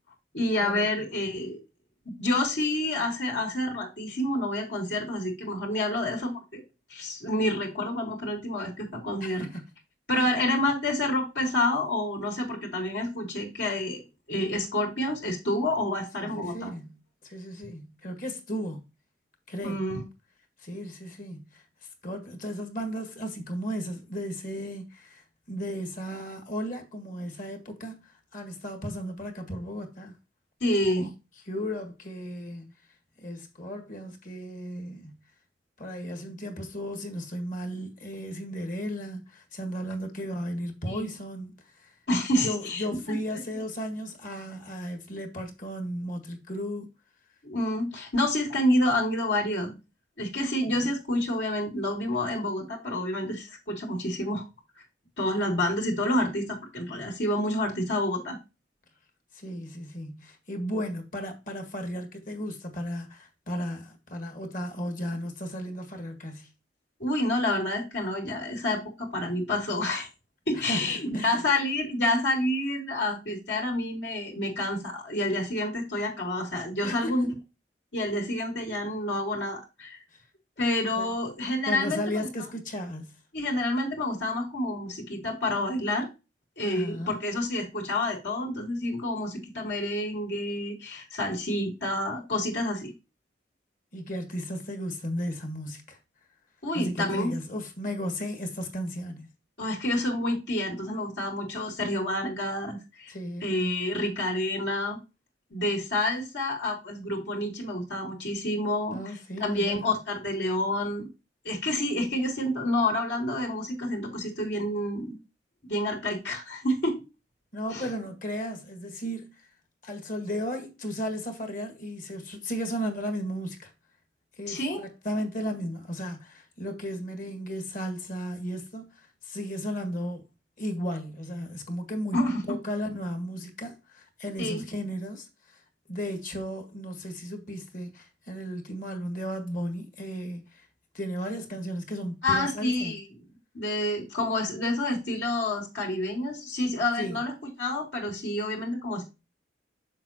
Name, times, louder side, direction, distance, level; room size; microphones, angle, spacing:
voice 1, 0.3-1.6 2.0-6.6 6.9-9.5 10.1-14.0 14.3-16.7 19.6-20.0 30.6-31.1 40.9-41.1 42.1-42.8 47.4-49.8 50.2-54.4 55.2-58.4 67.0-70.1 70.5-77.3 77.9-80.0 80.6-82.3 83.3-86.1 86.6-92.9 96.6-97.3 99.6-103.1 103.4-105.0 105.5-109.0 109.4-111.1 111.4-115.1 115.7-117.0 117.7-117.8 124.5-124.8 132.1-132.4 134.4-134.6 142.2-143.0 143.5-147.3 147.6-149.0, left 1 dB, 75° left, 3.2 m, -28 dB
voice 2, 9.2-9.6 10.2-10.3 16.2-18.8 19.5-19.8 20.6-30.2 31.0-31.1 31.5-32.7 33.2-35.2 35.8-42.0 42.4-46.9 50.7-50.8 59.3-66.5 70.5-71.5 76.8-77.1 80.1-80.2 81.0-81.1 81.6-83.2 86.6-87.2 93.9-96.0 96.7-99.3 103.1-103.5 108.9-109.9 117.5-119.5 119.8-123.7 124.4-130.2 130.6-132.2 132.5-135.6 135.9-140.7 140.9-143.0 147.0-147.2, equal, 50° left, 1.9 m, -35 dB
7.4 x 6.6 x 3.0 m
head